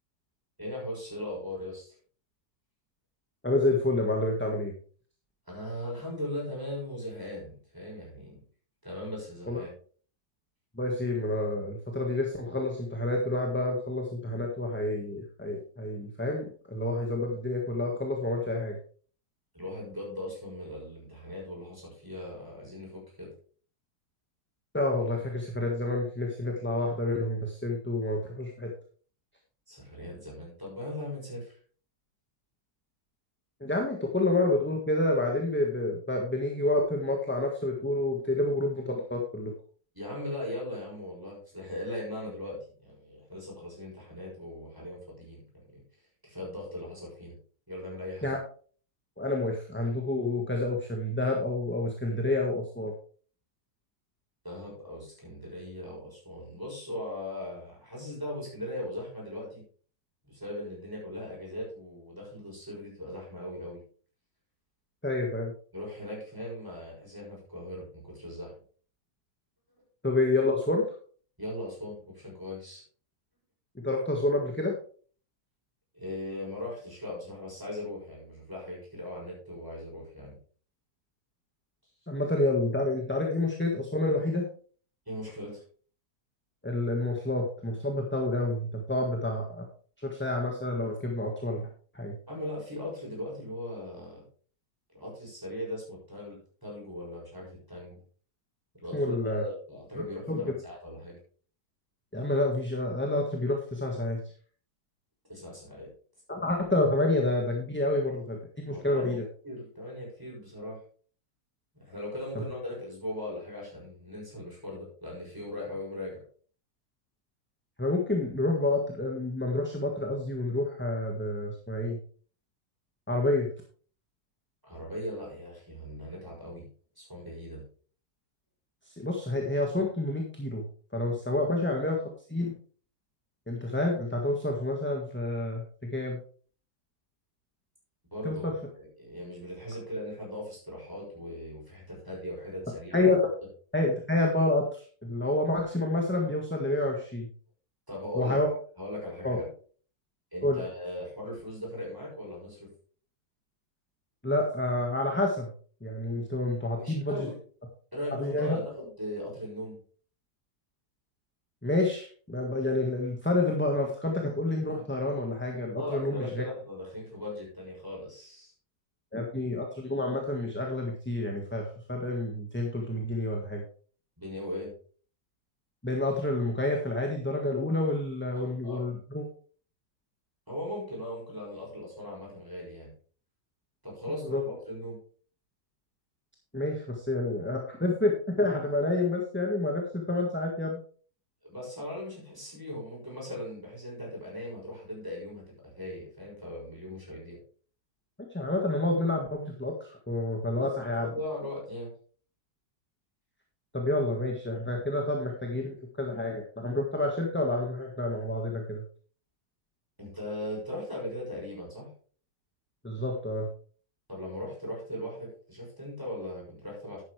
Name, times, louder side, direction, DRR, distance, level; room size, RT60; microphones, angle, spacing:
voice 1, 0.6-1.9 5.5-8.4 8.8-9.7 19.5-23.3 29.7-31.5 39.9-45.8 46.2-47.4 47.7-48.3 54.4-59.6 60.2-63.8 65.7-68.5 69.7-69.8 71.4-72.8 75.9-80.4 85.1-85.6 92.3-94.2 94.9-98.0 98.8-101.2 105.3-105.9 108.7-109.2 109.4-110.8 111.8-116.2 124.6-126.7 126.9-127.6 138.1-138.5 138.8-143.1 147.9-149.5 150.3-152.7 156.8-157.4 157.9-159.8 165.8-168.5 174.2-174.7 178.3-178.9 180.5-182.9 183.8-185.0 191.4-197.4 200.6-201.9 210.0-211.9 214.1-217.0, left 1 dB, 10° right, -3 dB, 6.5 m, -39 dB
voice 2, 3.4-4.7 9.5-9.6 10.7-18.8 24.7-28.7 33.6-39.5 48.2-48.4 49.2-52.9 65.0-65.5 70.0-70.9 73.7-74.7 82.1-84.5 86.6-89.6 90.0-91.7 91.9-92.1 98.9-99.4 100.3-100.5 102.1-104.2 106.3-108.4 108.6-109.2 117.8-122.0 123.1-123.5 128.9-130.6 130.9-132.0 132.3-132.5 133.5-136.2 138.2-138.5 142.9-143.3 143.7-147.3 148.1-148.5 149.2-149.4 150.4-150.6 154.2-155.5 155.8-157.3 158.2-158.6 161.6-166.4 169.1-173.6 175.8-179.2 184.2-184.4 186.5-190.8 198.3-201.1 203.7-208.8 212.8-213.5, left 2 dB, 5° left, 1 dB, 1.5 m, -29 dB
11.0 x 9.7 x 3.3 m, 0.43 s
omnidirectional pair, 1.8 m